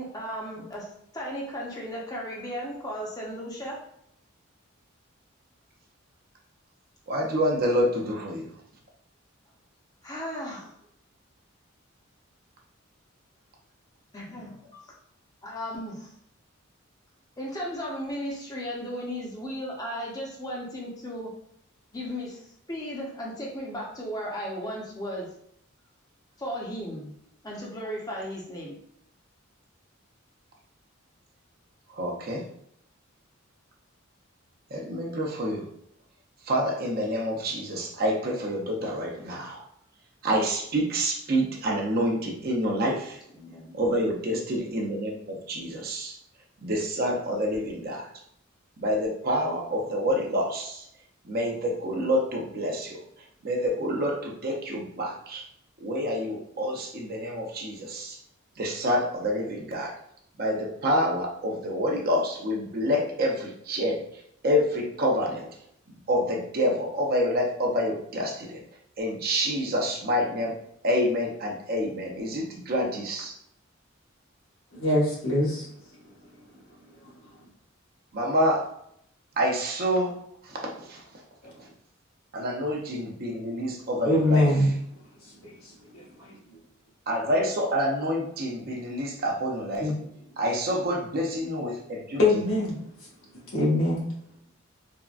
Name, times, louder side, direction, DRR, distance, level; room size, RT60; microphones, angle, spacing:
voice 1, 0.0-3.8 10.0-10.7 14.1-14.6 15.4-16.1 17.4-21.3 21.9-25.3 26.4-27.1 27.4-28.8 43.3-43.8, equal, 20° left, -3 dB, 0.6 m, -35 dB
voice 2, 7.1-8.5 31.9-32.4 34.7-35.7 36.5-39.6 40.2-43.2 43.7-46.1 46.6-48.1 48.8-50.8 51.2-53.0 53.4-55.4 55.8-58.2 58.6-59.9 60.4-64.0 64.4-65.5 66.1-68.6 69.0-70.5 70.8-73.3 78.1-78.6 79.4-80.2 80.4-81.0 82.3-84.5 87.1-89.9 90.4-92.2, equal, 45° right, -1 dB, 0.6 m, -27 dB
voice 3, 74.7-75.7 81.4-81.5 84.0-84.7 85.2-86.4 89.8-90.0 92.2-92.8 93.5-94.0, left 1 dB, 80° left, -4 dB, 1.1 m, -24 dB
3.5 x 2.1 x 2.4 m, 0.71 s
head